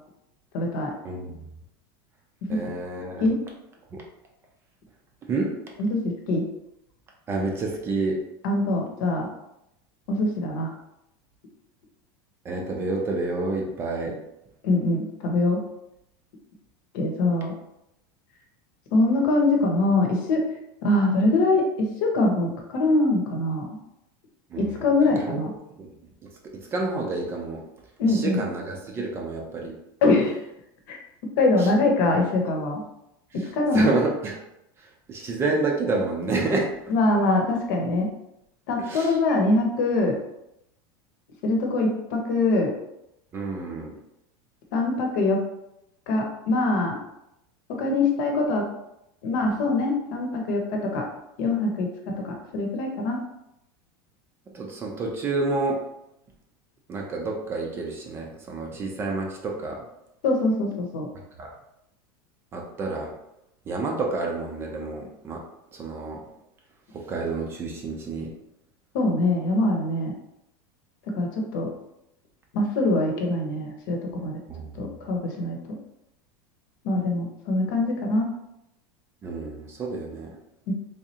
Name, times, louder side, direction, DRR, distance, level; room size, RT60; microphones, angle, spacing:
voice 1, 0.5-0.9 2.5-2.6 3.2-3.4 5.9-6.0 6.3-6.4 8.4-9.3 10.1-10.7 14.6-15.6 16.9-17.5 18.9-20.4 20.8-23.7 24.6-25.5 28.0-28.4 30.0-30.4 30.9-31.0 31.4-32.8 33.5-33.9 36.9-38.1 38.7-40.2 41.4-42.7 44.7-45.4 46.1-47.0 47.7-48.7 49.2-51.0 51.4-53.2 60.2-61.1 68.9-70.1 71.1-71.7 72.5-74.4 74.8-75.6 76.8-78.3 80.7-80.8, left 2 dB, 60° left, 1 dB, 0.9 m, -23 dB
voice 2, 1.0-1.5 2.5-3.3 3.9-4.0 5.3-5.5 7.3-8.2 12.4-14.2 24.5-24.8 25.2-25.4 25.7-25.9 26.5-27.6 28.1-29.8 31.6-31.7 33.7-34.3 35.1-36.7 38.9-39.2 43.3-43.9 54.5-55.8 56.9-59.8 61.4-61.5 62.5-63.1 63.7-65.4 65.7-66.2 66.9-68.3 74.5-74.7 79.2-80.3, right 3 dB, 20° right, 0 dB, 0.5 m, -29 dB
3.6 x 3.1 x 2.8 m, 0.83 s
supercardioid pair, 165°, 12 cm